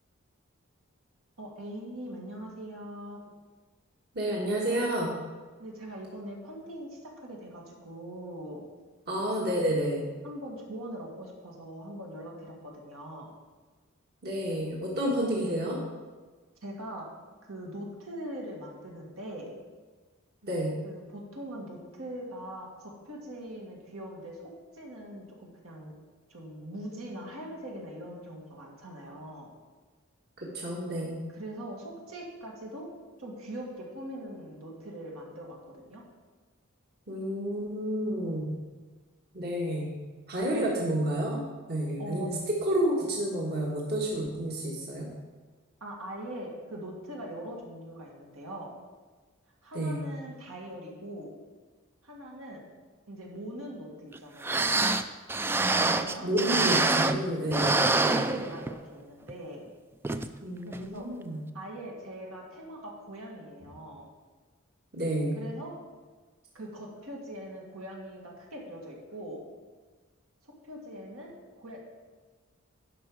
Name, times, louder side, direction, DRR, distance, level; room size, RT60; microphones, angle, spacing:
voice 1, 1.4-3.3 5.6-8.7 10.2-13.3 16.6-17.1 17.5-19.6 20.8-25.9 26.3-29.5 31.3-32.9 33.2-36.0 40.5-40.8 42.0-42.3 45.8-48.7 49.6-51.4 52.0-52.7 53.1-54.9 55.8-56.3 56.6-56.8 57.5-59.6 60.6-61.1 61.5-64.1 65.4-65.7 66.5-69.4 70.4-71.8, right 1 dB, 80° right, -2 dB, 2.0 m, -42 dB
voice 2, 4.1-5.1 9.1-10.0 14.2-15.8 20.4-20.8 30.4-31.2 37.1-38.5 39.3-39.9 40.3-41.4 41.7-45.1 49.7-50.0 56.2-57.8 60.4-61.4 64.9-65.4, right 1 dB, 50° right, -3 dB, 1.5 m, -30 dB
sound 1, 54.1-54.2 54.4-57.3 57.5-58.9 59.3-59.4 60.0-60.3 60.7-60.8, right 2 dB, 10° right, 0.3 m, -26 dB
11.0 x 5.6 x 4.8 m, 1.3 s
head